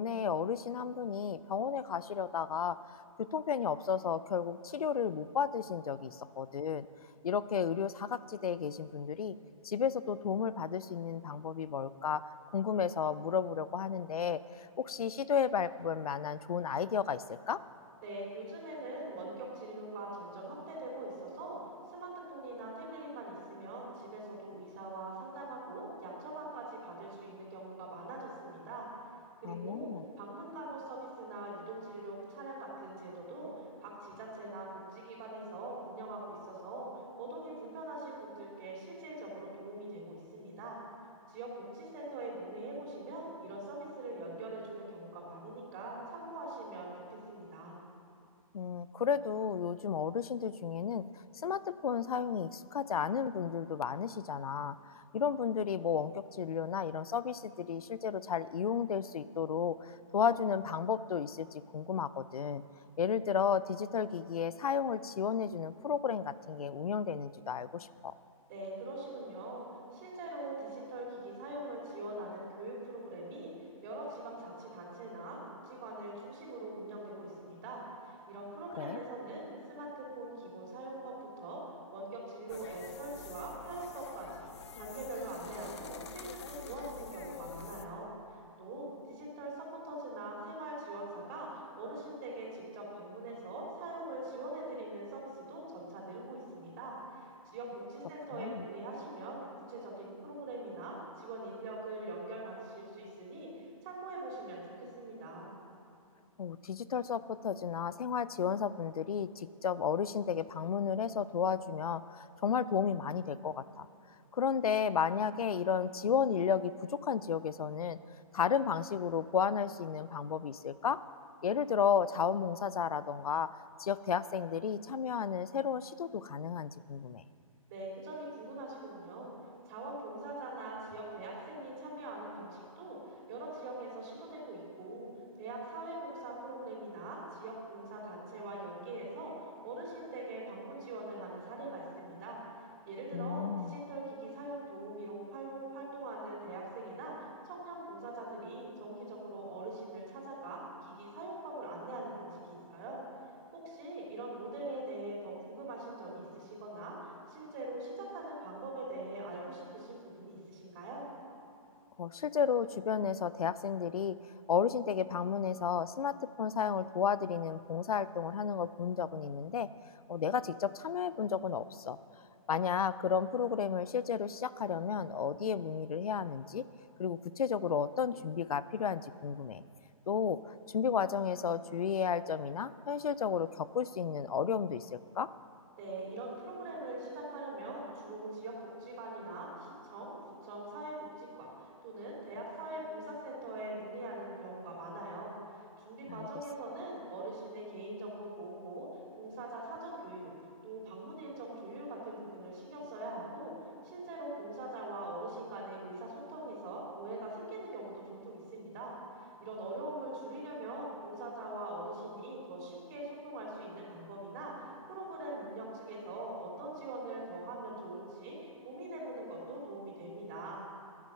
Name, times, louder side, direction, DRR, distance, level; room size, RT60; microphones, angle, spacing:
voice 1, 0.0-2.8 3.2-6.9 7.2-9.4 9.6-14.4 14.8-17.6 29.4-30.0 48.5-51.1 51.4-62.6 63.0-68.1 78.8-79.0 98.3-98.7 106.4-113.9 114.3-118.0 118.3-121.0 121.4-123.5 123.8-127.2 143.1-143.8 162.0-164.2 164.5-169.7 170.1-172.0 172.5-176.6 177.0-179.6 180.1-180.4 180.7-185.3 196.1-196.3, left 7 dB, 85° left, 16 dB, 0.5 m, -33 dB
voice 2, 18.0-21.6 21.9-28.9 29.4-29.9 30.2-40.8 41.3-46.9 47.3-47.8 68.5-69.7 69.9-75.4 75.7-81.6 81.9-84.5 84.8-105.5 127.7-129.3 129.6-135.1 135.4-142.4 142.9-153.0 153.5-161.0 185.8-190.1 190.4-198.9 199.2-200.3 200.6-214.5 214.9-218.4 218.6-220.6, right 2 dB, 25° right, -3 dB, 2.9 m, -43 dB
sound 1, 82.5-87.9, left 7 dB, 50° left, 0.7 m, -48 dB
11.0 x 10.0 x 6.3 m, 2.5 s
hypercardioid pair, 155°, 18 cm